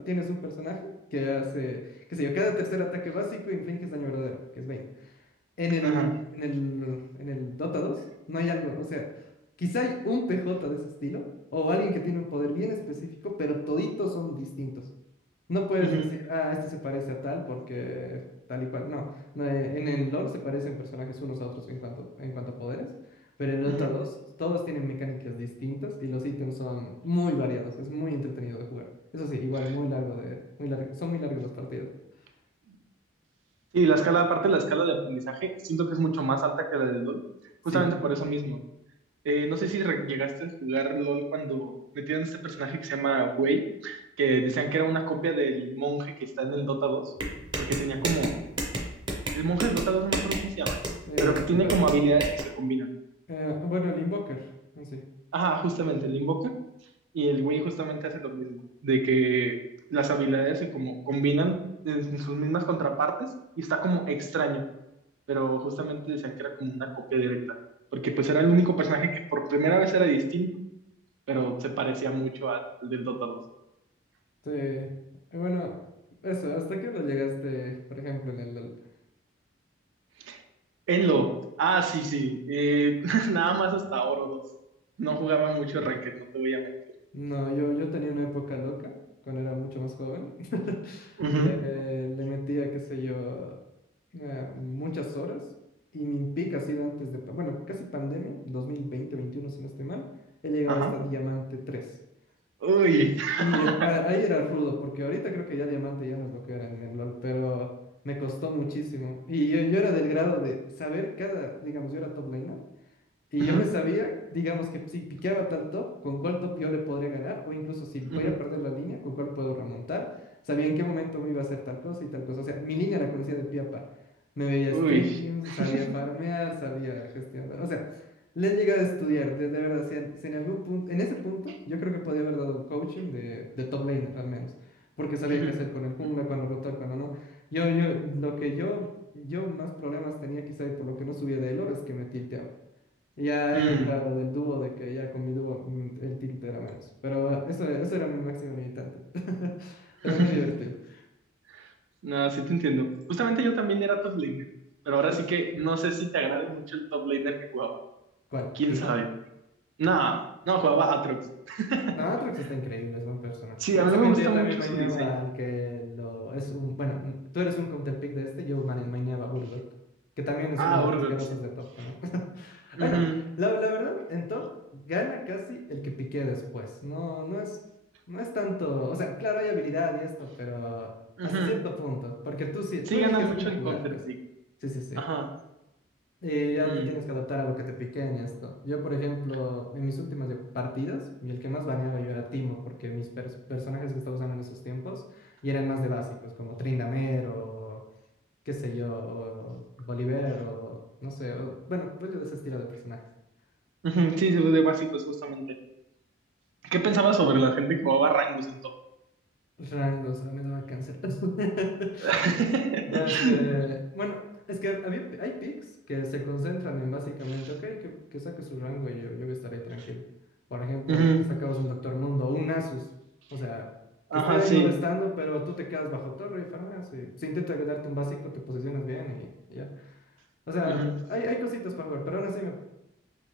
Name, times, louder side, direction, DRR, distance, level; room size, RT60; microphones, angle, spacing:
voice 1, 0.0-1.8 2.1-4.9 5.6-8.0 8.3-9.1 9.6-14.8 15.5-18.2 18.5-19.1 19.3-22.9 23.4-24.1 24.4-28.9 29.1-31.9 37.7-37.9 51.0-51.8 53.3-54.4 54.8-55.0 74.5-75.0 75.3-75.8 76.2-78.7 85.8-85.9 87.1-88.9 89.3-91.1 91.4-93.6 94.1-95.4 95.9-100.0 100.4-101.8 103.4-107.7 108.0-112.6 113.3-120.1 120.5-123.8 124.4-127.8 128.4-134.5 135.0-142.5 143.2-150.7 155.1-155.2 158.3-158.9 161.9-169.6 170.2-173.0 173.4-174.5 174.7-177.6 178.1-180.9 181.2-184.0 184.6-185.0 186.2-197.8 198.5-203.0 209.6-212.1 212.9-214.2 214.5-215.6 215.9-220.0 220.5-221.1 221.4-222.8 223.3-223.7 224.1-229.7 230.5-230.8 231.1-232.6, left 1 dB, 50° left, 3 dB, 0.4 m, -31 dB
voice 2, 23.7-24.0 33.7-37.2 37.6-38.6 39.3-46.1 46.4-47.1 47.6-48.3 49.3-50.8 51.2-52.9 55.3-56.5 57.1-59.6 59.9-61.6 61.8-63.3 63.6-64.6 65.3-67.4 67.9-70.5 71.3-73.4 80.3-80.4 80.9-81.3 81.6-84.4 85.0-86.7 91.2-91.6 100.7-100.9 102.6-103.9 113.4-113.7 118.1-118.4 124.7-125.1 125.5-125.7 135.3-135.6 143.5-143.9 150.0-150.6 152.0-154.4 154.9-157.8 158.6-159.1 159.8-161.2 161.5-162.0 163.6-165.2 170.6-171.2 172.8-173.2 181.2-181.6 182.9-184.2 185.0-185.3 186.6-186.9 203.8-205.4 206.7-208.6 212.0-213.4 220.9-221.2 224.1-224.7 230.6-230.9, right 4 dB, 90° right, 6 dB, 0.3 m, -26 dB
sound 1, 47.2-52.4, right 1 dB, 25° right, 0.4 m, -31 dB
3.0 x 2.8 x 2.9 m, 0.87 s
head